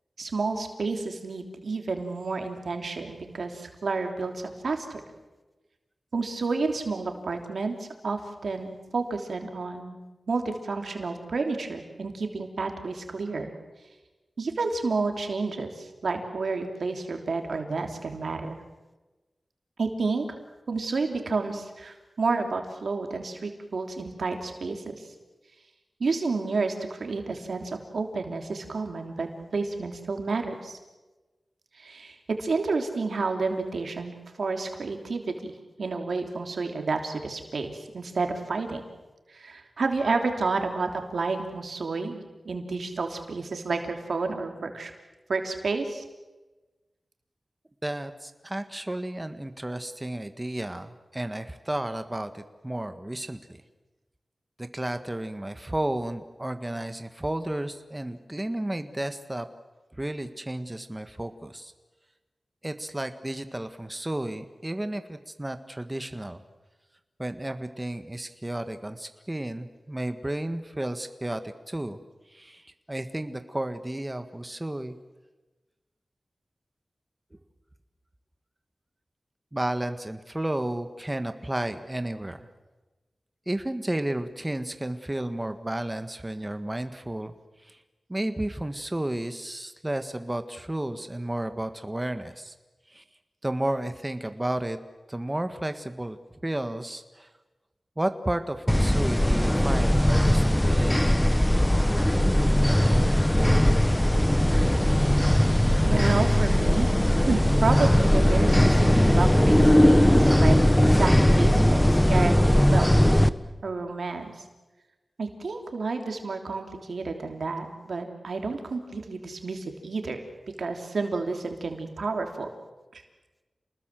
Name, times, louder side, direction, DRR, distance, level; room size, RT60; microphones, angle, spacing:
voice 1, 0.2-5.0 6.1-10.0 10.3-13.5 14.4-18.6 19.8-20.3 20.7-25.1 26.0-30.8 31.7-38.8 39.3-44.9 45.3-46.0 105.8-106.9 107.3-110.6 110.9-113.1 113.6-114.4 115.2-120.2 120.6-122.5 122.9-123.0, right 4 dB, 85° right, 5 dB, 3.2 m, -30 dB
voice 2, 47.8-53.6 54.6-59.5 60.0-61.7 62.6-66.4 67.2-72.0 72.3-75.0 79.5-82.5 83.4-87.3 87.6-87.8 88.1-92.5 92.9-93.0 93.4-94.8 95.1-97.3 98.0-101.1, right 1 dB, 20° right, 9 dB, 1.6 m, -32 dB
sound 1, 98.7-113.3, left 1 dB, 10° left, 1.1 m, -19 dB
28.5 x 20.0 x 7.7 m, 1.2 s
cardioid pair, 55°, 0 cm